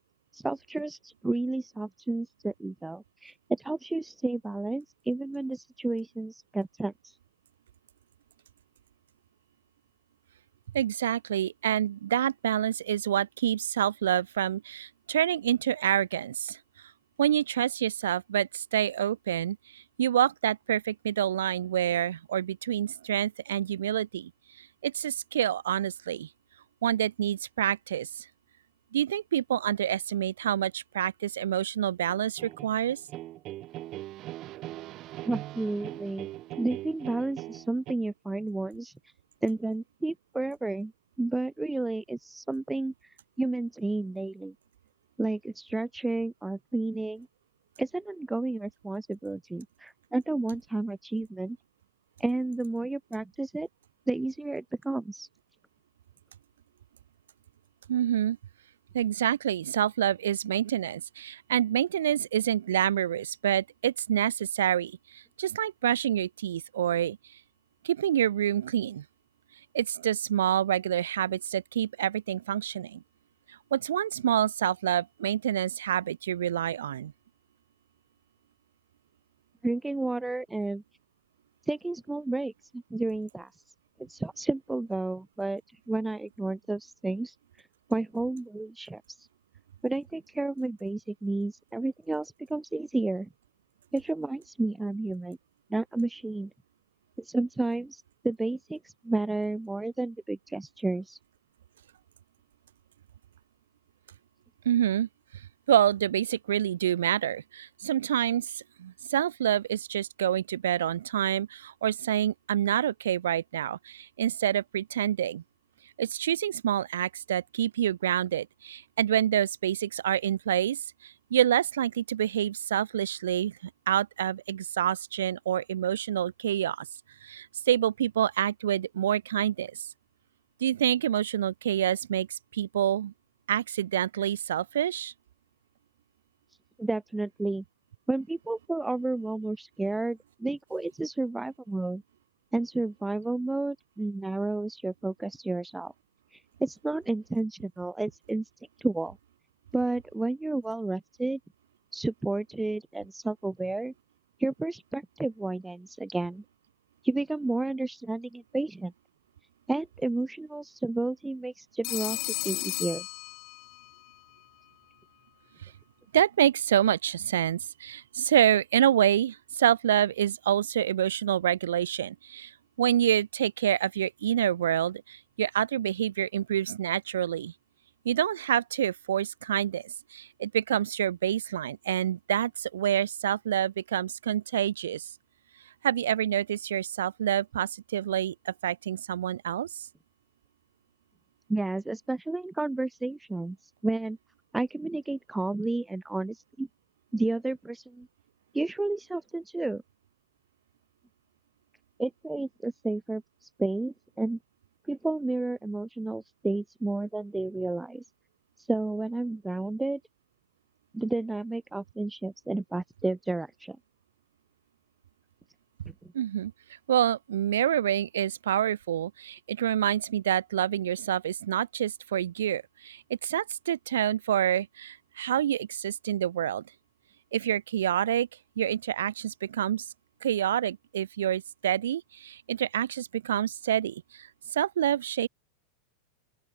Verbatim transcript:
Self trust really softens the ego. It helps you stay balanced even when the situations get tense. Exactly, and that balance is what keeps self love from turning into arrogance. When you trust yourself but stay open, you walk that perfect middle line where, or between strength and humility. It's a skill, honestly, one that needs practice. Do you think people underestimate how much practice emotional balance requires? Absolutely. They think balance is something you find once and then keep forever. But really, it's something you maintain daily, like stretching or cleaning. It's an ongoing responsibility, not a one time achievement. And the more you practice it, the easier it becomes. Mm-hmm. Exactly. Self love is maintenance. And maintenance isn't glamorous, but it's necessary. Just like brushing your teeth or keeping your room clean. It's the small, regular habits that keep everything functioning. What's one small self love maintenance habit you rely on? Drinking water and taking small breaks during tasks. It's so simple though, but when I ignore those things, my whole mood shifts. When I take care of my basic needs, everything else becomes easier. It reminds me I'm human, not a machine. And sometimes the basics matter more than the big gestures. Mm-hmm. Well, the basic really do matter. Sometimes self love is just going to bed on time or saying, I'm not okay right now, instead of pretending. It's choosing small acts that keep you grounded. And when those basics are in place, you're less likely to behave selfishly out of exhaustion or emotional chaos. Stable people act with more kindness. Do you think emotional chaos makes people accidentally selfish? Definitely. When people feel overwhelmed or scared, they go into survival mode. And survival mode narrows your focus to yourself. It's not intentional, it's instinctual. But when you're well rested, supported, and self aware, your perspective widens again. You become more understanding and patient. And emotional stability makes generosity easier. That makes so much sense. So, in a way, self love is also emotional regulation. When you take care of your inner world, your outer behavior improves naturally. You don't have to force kindness, it becomes your baseline, and that's where self love becomes contagious. Have you ever noticed your self love positively affecting someone else? Yes, especially in conversations. When I communicate calmly and honestly, the other person usually softens too. It creates a safer space and people mirror emotional states more than they realize. So when I'm grounded, the dynamic often shifts in a positive direction. hmm Well, mirroring is powerful. It reminds me that loving yourself is not just for you, it sets the tone for how you exist in the world. If you're chaotic, your interactions becomes chaotic. If you're steady, interactions become steady. Self-love shapes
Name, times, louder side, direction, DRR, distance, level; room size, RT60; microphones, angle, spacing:
voice 1, 0.3-7.1 35.2-36.3 36.6-38.9 39.4-40.9 41.2-42.9 43.4-44.5 45.2-47.3 47.8-51.6 52.2-53.7 54.1-55.3 79.6-80.8 81.7-83.5 84.0-85.6 85.9-87.3 87.9-89.0 89.8-93.3 93.9-95.4 95.7-96.5 97.2-101.2 136.8-137.6 138.1-142.0 142.5-145.9 146.3-148.4 148.8-149.2 149.7-151.4 151.9-153.9 154.4-156.4 157.0-158.9 159.7-163.1 191.5-193.6 193.8-194.2 194.5-196.7 197.1-198.1 198.5-199.8 202.0-204.4 204.9-208.0 208.7-210.0 210.9-213.8, right 2 dB, 5° right, 0.4 m, -31 dB
voice 2, 10.7-16.6 17.2-24.3 24.6-26.3 26.8-28.2 28.9-33.0 57.9-58.4 58.9-67.2 67.8-69.0 69.7-73.0 73.7-77.1 104.7-105.1 105.7-115.4 116.0-123.6 123.9-126.9 127.2-129.9 130.6-133.1 133.5-135.1 165.6-165.7 166.1-172.5 172.8-177.5 178.0-185.1 185.8-189.8 216.1-216.5 216.9-226.6 227.3-228.3 228.6-229.9 230.2-234.3 234.5-235.3, right 10 dB, 60° right, 0.5 m, -27 dB
sound 1, 32.1-37.9, right 16 dB, 35° right, 1.4 m, -41 dB
Telephone, 161.8-163.9, left 23 dB, 40° left, 0.6 m, -34 dB
open air
figure-of-eight pair, 90°, 0 cm